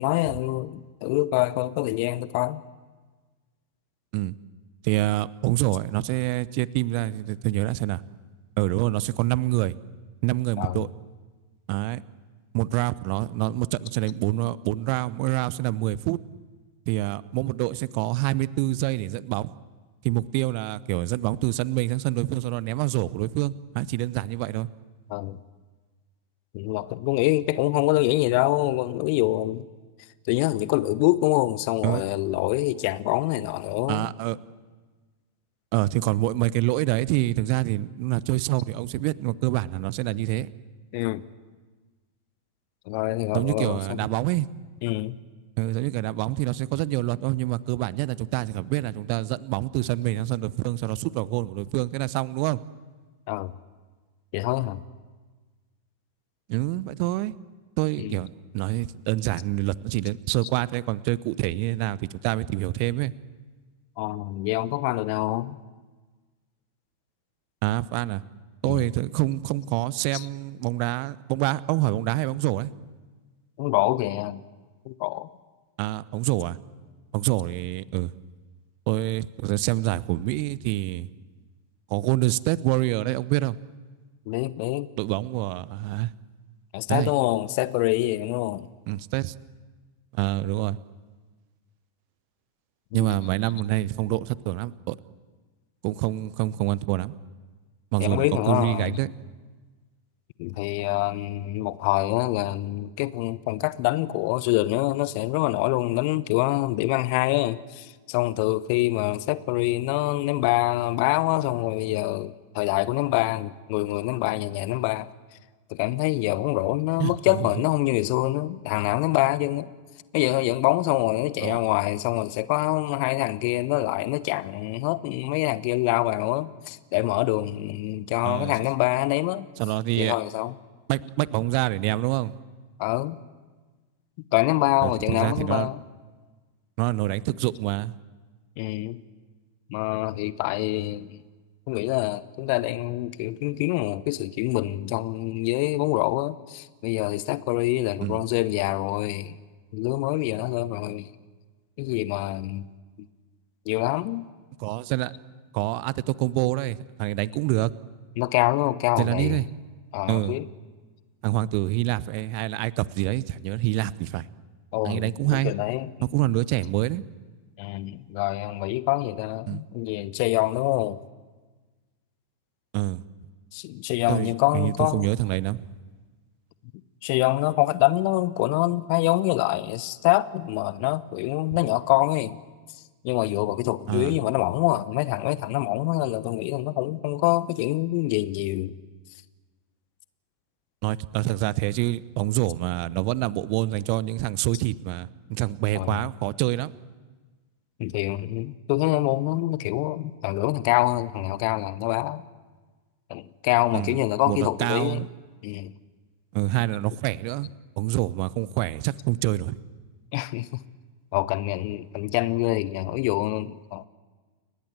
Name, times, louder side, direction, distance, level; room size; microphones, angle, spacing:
voice 1, 0.0-2.6 10.6-10.9 25.1-25.4 26.5-29.6 30.3-34.1 40.9-41.2 42.9-44.1 44.8-45.2 53.3-53.5 54.3-54.8 58.0-58.2 60.4-60.5 64.0-65.6 68.6-68.8 70.1-70.3 73.6-74.4 74.8-75.3 84.3-84.9 86.7-88.7 92.9-93.1 98.0-99.0 100.4-115.1 115.7-119.7 120.1-129.5 129.9-130.6 132.8-133.2 134.3-135.8 138.6-139.0 139.7-141.2 141.7-149.4 149.7-151.1 151.8-152.7 153.7-154.3 158.2-159.4 159.9-160.5 164.7-165.9 166.2-166.3 167.6-171.0 173.5-175.1 177.0-182.4 183.0-188.7 195.7-196.0 197.8-202.2 203.1-205.1 205.4-205.7 210.1-210.6 211.1-213.9, left 18 dB, 45° left, 1.0 m, -25 dB
voice 2, 4.8-8.0 8.6-9.7 10.2-10.9 11.7-12.0 12.5-16.2 16.9-19.5 20.0-24.7 31.8-32.0 33.9-34.4 35.7-40.5 43.3-44.5 45.6-52.6 56.5-57.3 57.8-63.1 67.6-68.2 68.6-72.7 75.8-76.6 77.1-78.1 78.9-81.1 81.9-83.6 85.0-86.1 86.9-87.1 88.9-89.3 90.1-90.8 92.9-95.0 95.8-97.1 97.9-99.1 117.0-117.5 121.4-121.6 128.2-128.5 129.6-130.2 130.9-132.3 134.8-135.7 136.8-137.9 148.0-148.2 154.6-155.1 155.5-157.7 159.0-159.5 160.1-160.4 161.2-164.3 164.8-165.5 166.1-167.0 169.5-169.6 172.7-173.0 174.1-175.6 183.9-184.2 190.8-196.7 203.7-204.0 204.3-205.1 206.3-207.5 207.8-209.6, right 18 dB, 45° right, 0.8 m, -26 dB
30.0 x 22.5 x 8.0 m
figure-of-eight pair, 90°, 0 cm